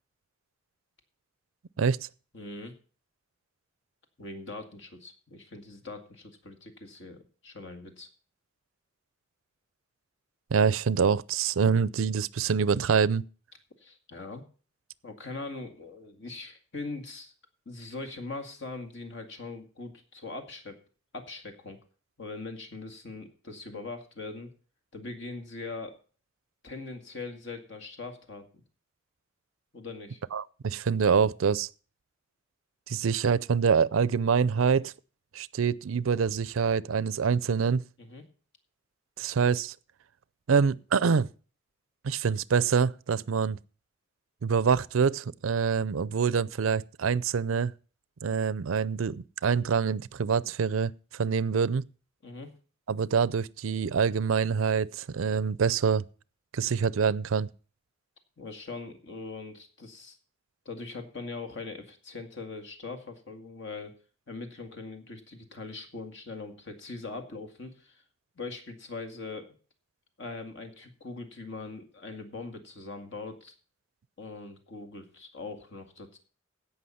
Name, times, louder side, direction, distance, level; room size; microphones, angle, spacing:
voice 1, 2.3-2.7 4.2-8.1 13.8-14.4 15.0-17.3 17.7-20.8 21.1-21.8 22.2-24.5 24.9-26.0 26.6-28.6 29.7-30.2 38.0-38.2 52.2-52.5 58.4-60.2 60.7-63.9 64.3-68.0 68.4-69.5 70.2-73.6 74.2-76.2, left 3 dB, 65° left, 2.1 m, -41 dB
voice 2, 10.5-13.2 30.3-31.7 32.9-34.9 35.3-37.8 39.2-39.7 40.5-41.3 42.0-43.6 44.4-47.7 48.2-51.9 52.9-56.1 56.5-57.5, right 6 dB, 80° right, 0.5 m, -25 dB
16.0 x 5.8 x 5.7 m
head